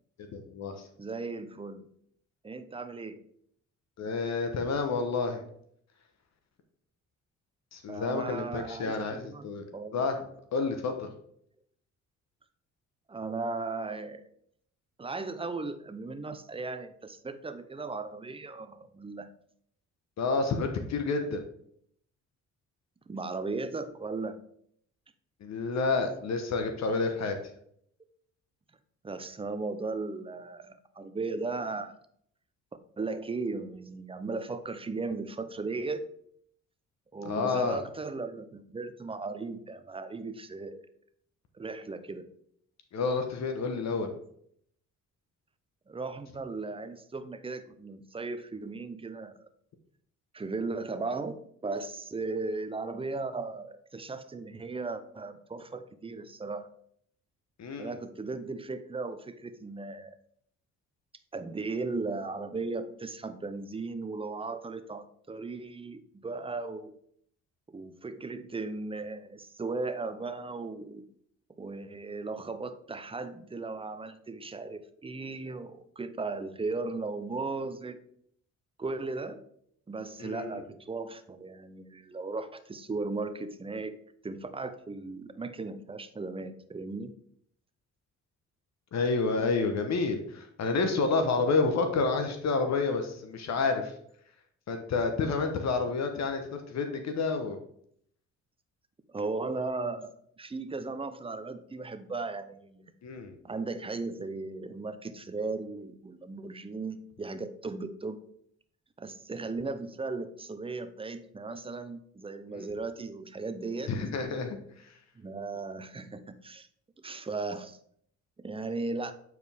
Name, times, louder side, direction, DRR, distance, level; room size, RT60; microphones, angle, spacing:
voice 1, 0.3-0.7 4.0-5.4 7.7-9.6 9.9-10.2 10.5-11.1 20.2-21.4 25.4-27.4 37.2-37.8 42.9-44.1 57.6-57.9 80.2-80.6 88.9-93.9 94.7-97.6 103.0-103.3 112.5-112.7 113.9-114.6, left 4 dB, 65° left, 6 dB, 1.1 m, -29 dB
voice 2, 1.0-1.9 2.4-3.2 7.9-10.1 13.1-14.2 15.0-19.3 23.1-24.4 29.0-31.9 33.0-36.1 37.1-40.8 41.5-42.3 45.9-49.5 50.3-56.7 57.8-60.2 61.3-66.9 67.7-71.1 71.6-78.0 78.8-79.4 79.9-84.0 84.2-87.2 99.1-102.9 103.4-108.2 109.0-113.9 115.2-116.7 117.0-117.8 118.4-119.1, right 3 dB, 20° right, 10 dB, 0.6 m, -36 dB
8.1 x 4.7 x 3.5 m, 0.66 s
cardioid pair, 90°, 30 cm